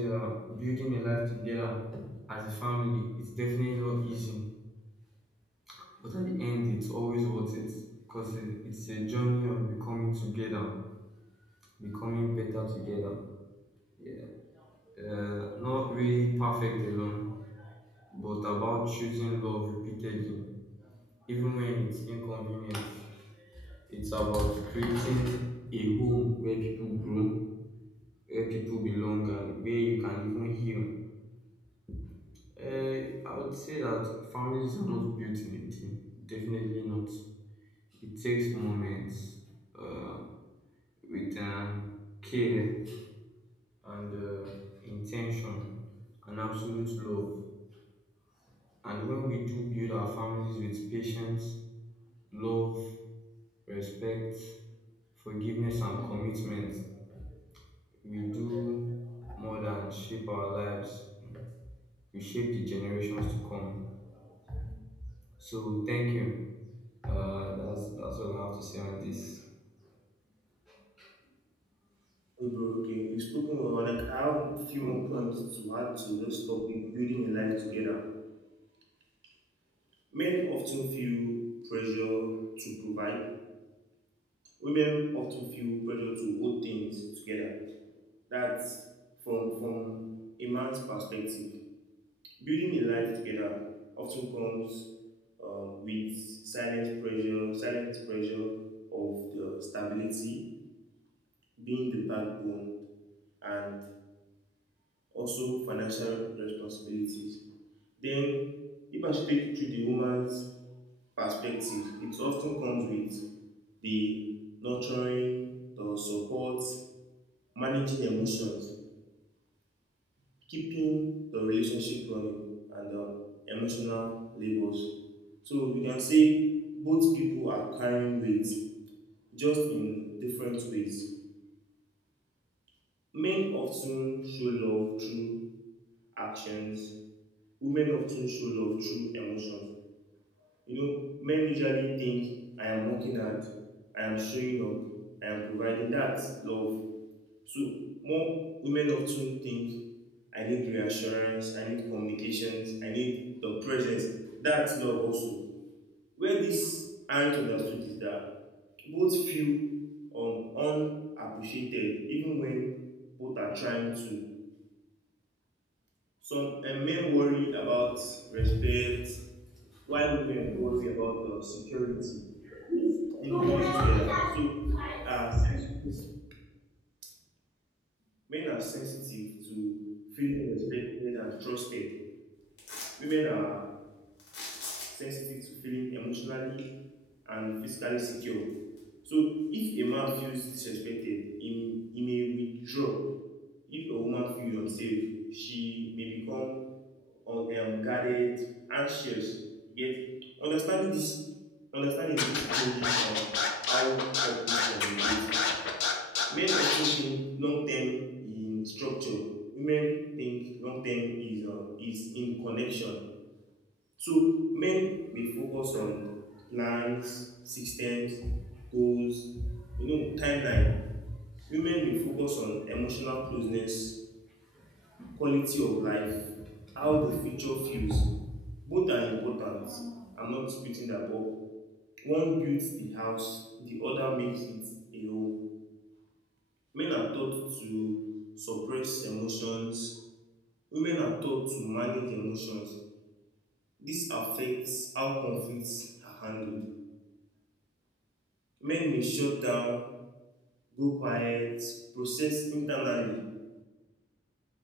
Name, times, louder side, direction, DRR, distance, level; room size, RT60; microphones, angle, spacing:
voice 1, 0.0-2.0 2.3-4.4 5.7-7.8 8.1-10.7 11.8-13.2 14.0-14.3 14.6-20.5 20.8-21.0 21.2-27.3 28.3-30.9 31.9-32.0 32.6-37.2 38.0-39.3 39.7-40.2 41.0-41.9 42.2-43.0 43.8-45.7 46.2-47.3 48.8-51.5 52.3-52.9 53.7-54.5 55.3-57.4 58.0-61.4 62.1-64.8 65.4-66.4 67.0-69.4 70.7-71.1 168.4-169.0 169.7-170.0 170.5-170.8 172.4-174.4 174.7-176.0 215.7-215.9 217.0-217.1 219.5-219.8 220.5-220.6 221.4-221.5 222.7-222.8 223.2-223.3 224.5-225.2 226.7-227.2 227.6-228.0 229.6-230.2, equal, ahead, -4 dB, 0.5 m, -33 dB
voice 2, 72.4-78.0 80.1-81.4 81.7-83.2 84.6-87.5 88.3-88.8 89.3-90.0 90.4-91.4 92.4-93.5 94.0-94.8 95.4-98.5 98.9-100.4 101.6-102.7 103.4-103.7 105.1-107.4 108.0-108.4 108.9-110.4 111.2-113.2 113.8-114.2 114.6-115.5 115.8-116.8 117.6-118.7 120.5-121.1 121.3-122.4 122.7-123.1 123.5-124.9 125.5-126.4 126.7-128.6 129.3-131.0 133.1-135.4 136.2-136.9 137.6-139.6 140.7-142.3 142.6-143.4 143.9-144.8 145.2-146.7 147.5-147.7 148.0-148.3 148.6-149.8 150.3-153.1 153.4-154.1 154.4-155.4 156.1-158.2 158.8-159.7 160.1-160.9 161.2-162.7 163.2-164.2 166.2-169.2 169.9-172.2 173.2-174.0 174.3-174.5 174.9-175.4 175.8-175.9 178.3-179.7 180.2-181.9 183.0-183.7 184.9-186.7 187.3-188.4 189.1-193.0 193.7-195.0 195.3-196.6 197.3-198.4 198.7-199.4 199.7-200.0 200.4-201.2 201.7-203.2 203.7-205.3 206.3-209.2 209.5-213.0 214.0-214.3 214.5-216.0 216.5-218.2 218.7-219.2 219.8-220.6 221.5-223.9 225.2-226.1 226.8-228.0 228.7-229.8 230.2-231.3 232.0-234.6 234.9-235.3 236.7-238.0 238.4-239.9 240.7-242.7 243.8-246.6 248.6-249.8 250.7-253.2, right 1 dB, 85° right, -1 dB, 0.7 m, -32 dB
sound 1, 182.6-183.2 184.2-185.2 187.8-187.9 188.4-189.1 189.4-190.5 191.0-191.1, left 2 dB, 70° left, 0.7 m, -43 dB
Scratching (performance technique), 202.2-206.9, left 5 dB, 90° left, 0.4 m, -28 dB
2.7 x 2.5 x 2.6 m, 1.1 s
head